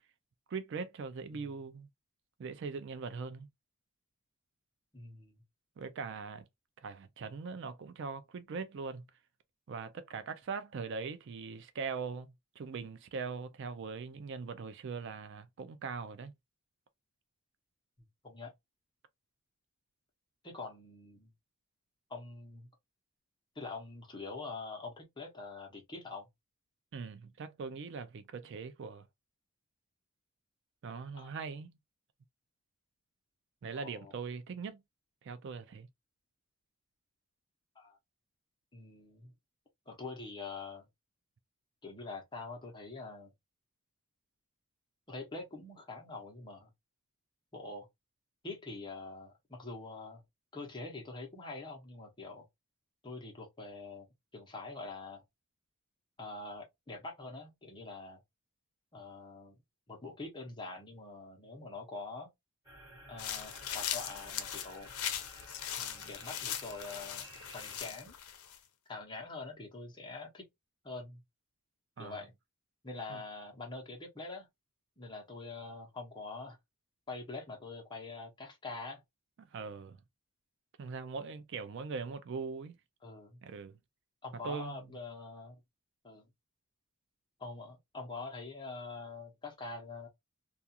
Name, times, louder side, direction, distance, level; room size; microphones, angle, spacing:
voice 1, 0.5-1.9 2.4-3.5 5.8-6.4 6.8-9.0 9.7-12.3 12.6-16.3 26.9-29.1 30.8-31.8 33.6-34.8 35.2-35.9 72.0-72.2 73.1-73.2 79.4-80.0 80.8-82.7 83.4-83.8 84.3-84.8, right 5 dB, 55° right, 0.3 m, -41 dB
voice 2, 4.9-5.4 18.2-18.5 20.4-21.3 22.1-22.7 23.5-26.3 31.2-31.4 33.7-34.2 37.7-38.0 38.7-39.3 39.9-40.9 41.8-43.3 45.1-46.7 47.5-47.9 48.4-50.2 50.5-52.5 53.0-54.1 54.3-55.2 56.2-58.2 58.9-59.6 59.9-62.3 63.1-64.9 65.8-68.1 68.9-70.5 70.8-71.2 72.0-72.3 72.8-74.5 75.0-76.6 77.1-79.0 83.0-83.4 84.2-85.6 86.0-86.3 87.4-90.1, left 3 dB, 20° left, 0.7 m, -45 dB
sound 1, 62.6-67.8, right 1 dB, 15° right, 1.4 m, -54 dB
sound 2, 63.2-68.6, left 9 dB, 80° left, 0.5 m, -40 dB
2.4 x 2.3 x 2.7 m
head